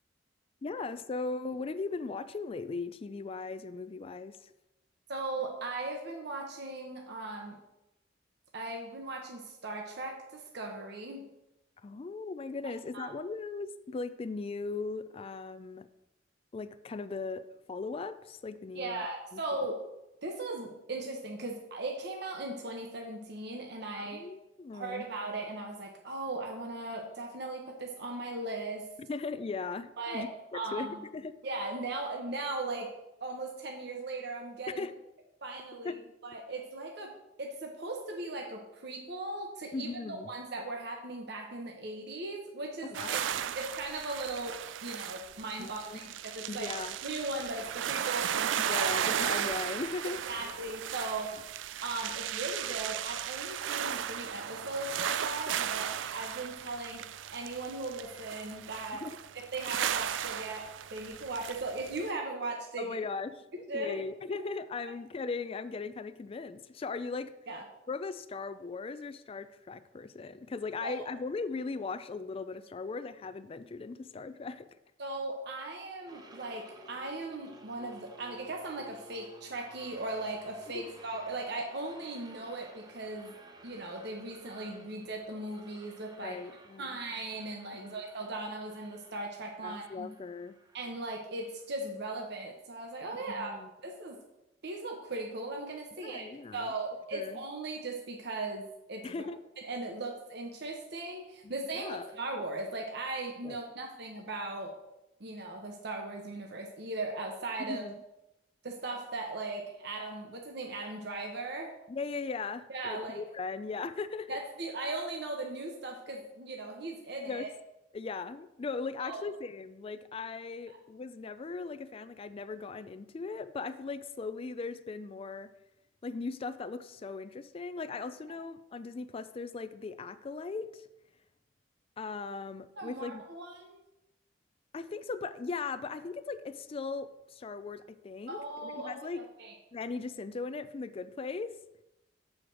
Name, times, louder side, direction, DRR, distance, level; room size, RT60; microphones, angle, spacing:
voice 1, 0.6-4.4 11.8-15.9 16.5-17.4 17.7-19.0 19.3-19.4 24.0-25.1 29.1-30.9 31.1-31.3 34.7-34.9 35.8-36.1 39.7-40.3 42.9-43.4 45.6-46.0 46.5-47.0 48.7-50.5 59.0-59.1 62.8-63.4 63.7-67.3 67.9-74.7 80.7-80.8 86.2-87.0 89.6-90.5 93.3-93.7 96.0-96.7 97.1-97.4 99.0-99.4 101.7-102.0 103.4-103.6 107.7-108.0 111.9-114.4 117.3-117.5 117.9-125.5 126.0-130.9 132.0-133.2 134.7-139.2 139.7-141.6, left 4 dB, 30° left, 12 dB, 0.3 m, -38 dB
voice 2, 5.1-7.6 8.5-11.3 12.9-13.1 18.7-19.8 20.2-24.2 24.7-28.9 30.0-30.2 30.5-31.0 31.4-32.9 33.2-34.9 35.4-36.0 36.2-37.1 37.4-46.7 47.0-48.9 49.1-49.2 50.0-51.5 51.8-59.1 59.3-63.0 63.7-64.0 67.5-67.6 70.8-71.1 75.0-83.3 83.6-86.4 86.8-90.1 90.7-93.6 93.8-94.2 94.6-99.2 99.6-104.8 105.2-107.9 108.6-111.7 112.7-113.2 114.3-117.5 119.0-119.2 132.8-133.8 138.3-139.5, right 2 dB, 60° right, 1 dB, 1.0 m, -38 dB
sound 1, 42.9-62.1, right 10 dB, 80° right, 0.4 m, -35 dB
sound 2, 76.1-92.3, right 2 dB, 20° right, 0.9 m, -55 dB
7.7 x 4.9 x 6.1 m, 0.92 s
head